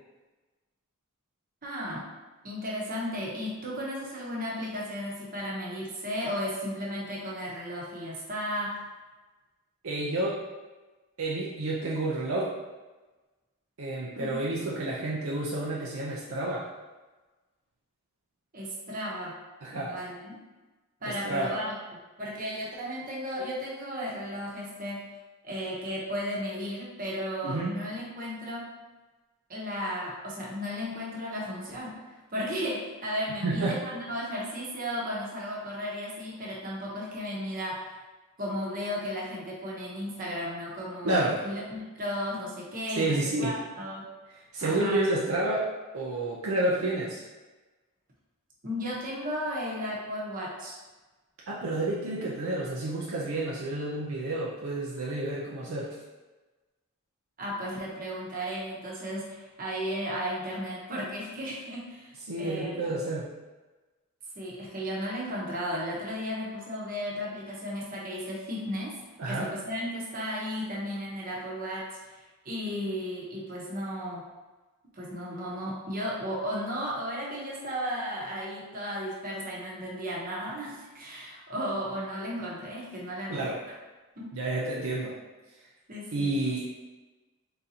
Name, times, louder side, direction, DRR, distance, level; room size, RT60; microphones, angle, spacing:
voice 1, 1.6-2.0 2.4-8.8 14.1-14.4 18.5-19.3 19.7-20.4 21.0-21.8 22.2-25.0 25.4-28.6 29.5-38.0 38.4-44.1 44.6-45.1 48.6-50.8 57.4-62.7 64.4-68.9 69.3-74.3 74.9-83.5 84.2-84.3 85.9-86.4, equal, 40° right, -4 dB, 1.0 m, -34 dB
voice 2, 9.8-10.4 11.2-12.5 13.8-16.7 19.6-20.0 21.1-21.6 27.4-27.7 33.4-33.8 41.0-41.4 43.0-43.5 44.5-47.2 51.5-56.0 62.3-63.3 69.2-69.5 83.3-83.6 84.3-85.2 86.1-86.8, right 2 dB, 65° right, -5 dB, 0.6 m, -30 dB
4.0 x 3.8 x 2.8 m, 1.2 s
head